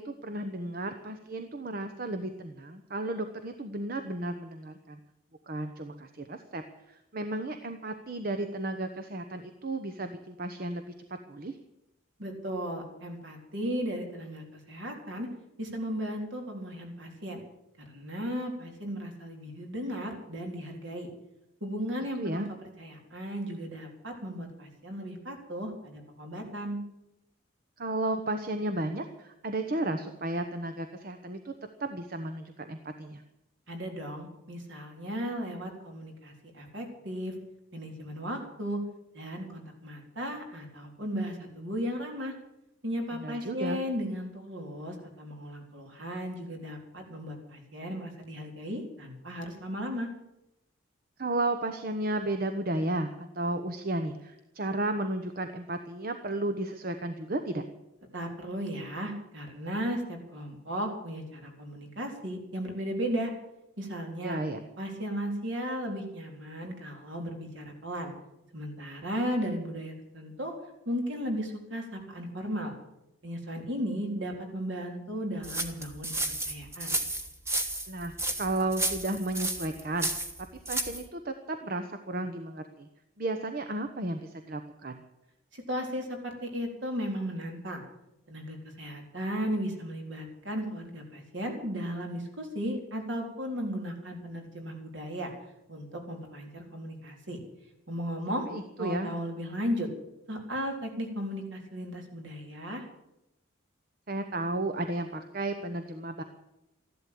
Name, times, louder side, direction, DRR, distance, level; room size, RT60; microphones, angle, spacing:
voice 1, 0.0-5.0 5.5-6.6 6.9-10.8 11.1-11.6 22.2-22.5 27.8-31.5 31.8-33.2 43.1-43.8 51.2-57.6 64.2-64.6 77.9-78.1 78.4-80.3 80.7-82.9 83.2-85.0 98.5-99.1 104.1-106.2, right 2 dB, 45° right, 7 dB, 1.0 m, -33 dB
voice 2, 12.2-15.3 15.6-17.4 17.8-21.1 21.6-22.4 22.8-26.8 33.7-37.3 37.7-38.8 39.1-42.3 42.8-50.1 58.1-63.3 63.8-64.4 64.8-68.1 68.5-70.5 70.9-72.7 73.2-77.0 85.5-87.8 88.3-95.3 95.7-97.4 97.9-98.5 98.8-99.9 100.3-102.8, equal, 65° right, 2 dB, 3.9 m, -35 dB
sound 1, 75.4-81.0, right 2 dB, 15° right, 1.3 m, -32 dB
14.0 x 12.0 x 8.6 m, 0.87 s
head